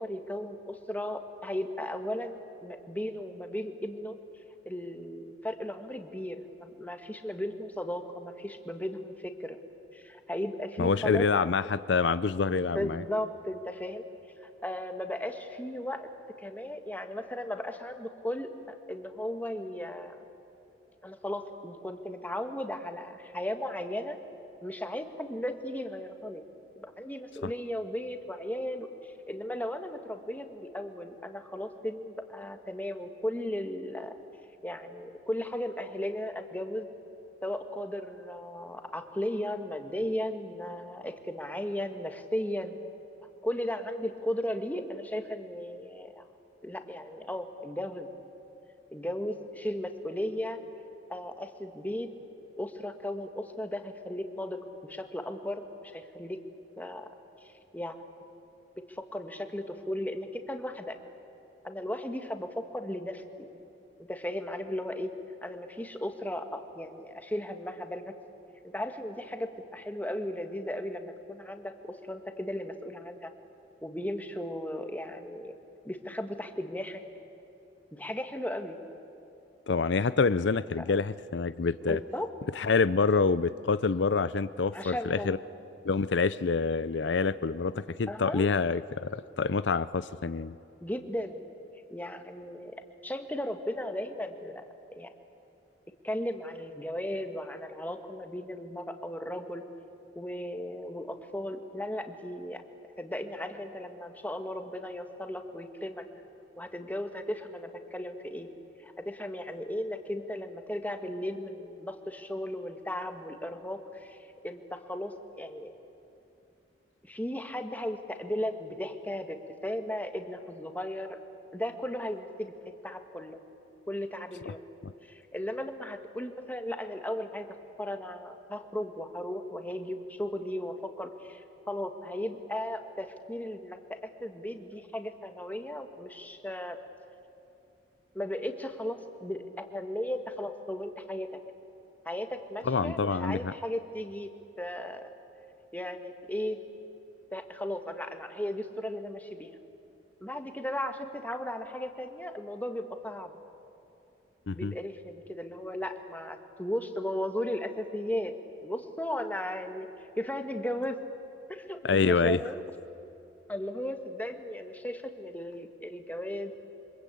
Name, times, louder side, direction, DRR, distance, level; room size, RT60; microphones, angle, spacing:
voice 1, 0.0-4.2 4.6-9.6 9.9-11.2 12.5-14.0 14.6-16.1 16.4-18.5 18.9-20.3 21.0-24.2 24.6-26.4 26.8-34.2 34.6-36.9 37.4-42.8 43.4-46.2 46.6-48.1 48.9-50.6 51.1-52.1 52.6-56.4 56.8-57.1 57.4-58.0 58.9-61.0 61.6-63.5 64.0-65.1 65.4-68.1 68.6-73.3 73.8-75.5 75.8-77.0 77.9-78.8 81.9-82.3 84.7-85.4 88.1-88.5 90.8-91.4 91.9-92.7 93.0-94.6 95.0-95.1 96.0-99.6 100.1-102.6 103.0-106.1 106.6-108.5 108.8-114.2 114.4-115.7 117.0-121.2 121.5-122.5 122.8-123.4 123.9-124.6 125.1-136.8 138.1-141.4 142.0-144.3 144.6-145.1 145.7-146.6 147.3-149.5 150.2-153.3 154.5-158.3 158.6-159.9 160.2-161.0 161.5-162.6 163.5-166.5, left 1 dB, 10° left, 6 dB, 1.6 m, -36 dB
voice 2, 10.8-13.0 79.7-82.0 82.6-85.4 85.8-90.6 124.8-124.9 142.7-143.5 154.5-154.7 161.8-162.4, left 4 dB, 75° left, 15 dB, 0.5 m, -27 dB
27.5 x 24.5 x 8.4 m, 2.7 s
head